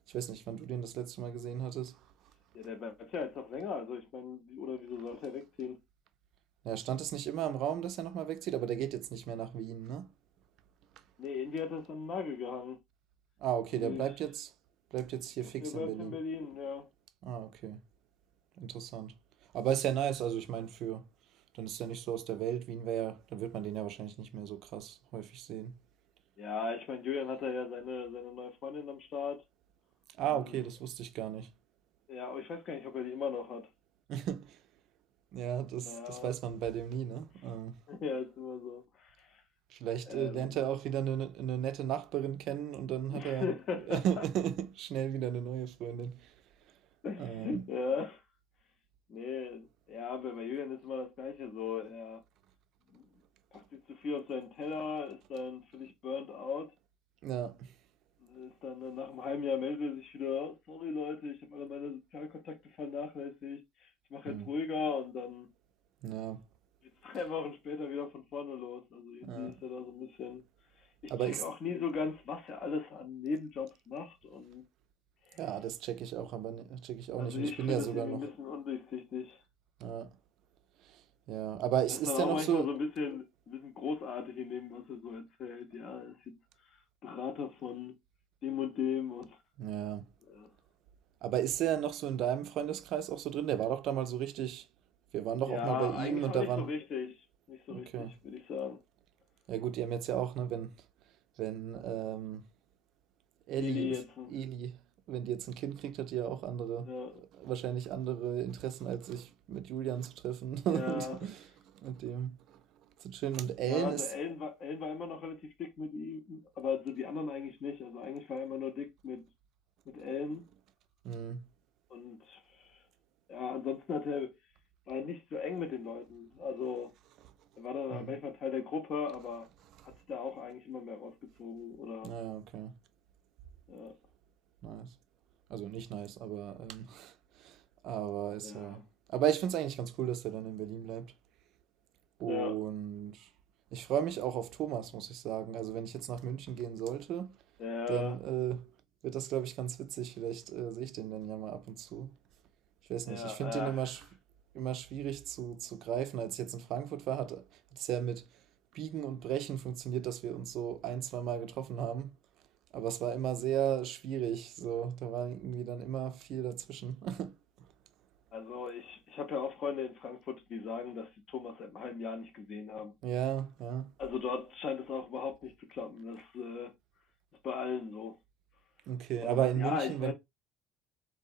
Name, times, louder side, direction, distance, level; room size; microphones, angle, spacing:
voice 1, 0.1-2.0 6.6-10.1 13.4-14.5 14.9-16.1 17.2-17.8 18.6-19.1 19.5-21.0 21.5-25.7 30.2-31.5 34.1-34.6 35.3-37.7 39.7-46.3 47.2-47.7 57.2-57.7 64.3-64.5 66.0-66.4 69.2-69.5 71.1-71.4 75.4-78.2 79.8-80.1 80.9-81.0 81.3-82.7 89.6-90.0 91.2-94.7 95.1-96.7 97.7-98.1 99.5-100.7 101.4-102.4 103.5-104.0 104.3-104.8 105.1-106.9 107.4-111.4 111.7-112.6 113.0-114.0 121.0-121.4 127.9-128.1 132.0-132.7 134.6-134.9 135.5-137.6 137.8-138.8 139.1-141.1 142.2-143.3 143.7-147.4 147.9-148.7 149.0-152.1 152.9-154.0 154.5-157.4 157.7-158.3 158.7-162.1 162.7-167.3 173.0-173.9 178.9-180.1, right 10 dB, 65° right, 0.3 m, -35 dB
voice 2, 2.5-5.8 11.2-12.8 13.7-14.0 15.6-16.9 26.4-29.4 30.2-30.6 32.1-33.7 35.8-36.3 37.9-39.4 40.1-40.6 43.1-44.2 47.0-48.2 49.1-52.2 52.9-53.1 53.5-56.7 58.2-65.5 67.0-70.4 71.0-74.6 75.3-75.4 77.2-79.4 82.0-86.4 87.0-87.9 88.4-89.4 90.3-90.5 95.5-97.2 97.5-98.8 103.6-104.3 106.8-107.2 110.7-111.2 113.6-119.2 119.9-120.4 121.9-122.8 123.3-124.4 124.9-126.9 127.6-129.5 129.9-132.1 133.7-133.9 138.4-138.8 142.2-142.6 147.6-148.2 153.0-153.8 168.3-172.9 174.0-176.7 177.4-178.2 179.2-180.1, left 5 dB, 55° left, 0.7 m, -38 dB
2.6 x 2.2 x 2.3 m
hypercardioid pair, 75°, 0 cm